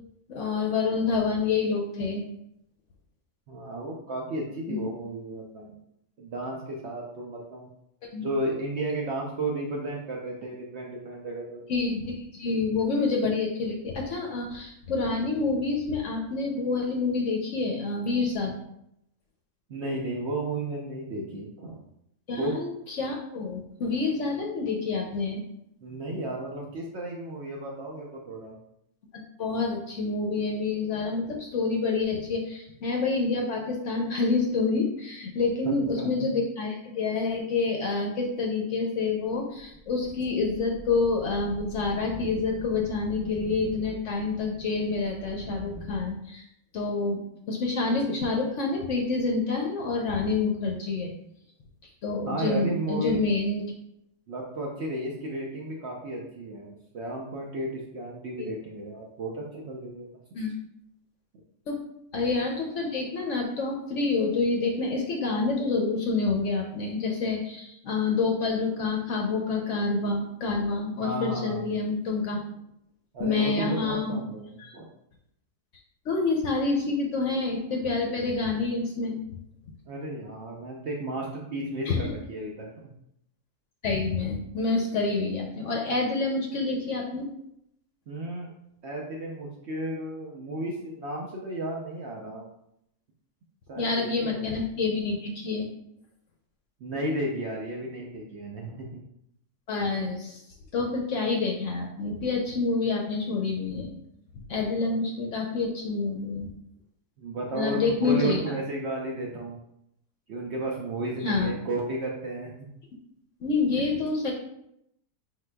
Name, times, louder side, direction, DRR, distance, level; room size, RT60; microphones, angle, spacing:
voice 1, 0.3-2.2 4.7-4.8 8.1-8.3 11.7-18.5 22.3-25.4 29.4-46.4 46.7-47.2 47.5-51.1 52.0-53.6 58.4-58.5 60.3-60.5 61.7-61.8 62.1-72.4 73.2-74.2 74.6-74.7 76.1-79.2 81.9-82.1 83.8-87.3 93.8-95.7 99.7-100.4 100.7-103.9 104.5-106.5 107.5-108.4 111.2-111.5 113.4-114.3, left 3 dB, 65° left, 1 dB, 0.8 m, -27 dB
voice 2, 3.5-5.7 6.2-7.7 8.2-11.6 12.5-12.7 19.7-21.8 22.4-22.6 25.8-28.6 35.6-36.3 52.3-53.2 54.3-60.1 71.0-71.7 73.1-74.9 79.9-82.9 88.1-88.5 88.8-92.4 93.7-94.6 96.8-99.0 107.2-109.6 110.3-112.5, right 1 dB, 60° right, -1 dB, 0.7 m, -33 dB
sound 1, 39.3-46.1, equal, 5° right, 0.6 m, -44 dB
4.8 x 3.8 x 2.2 m, 0.77 s
omnidirectional pair, 1.6 m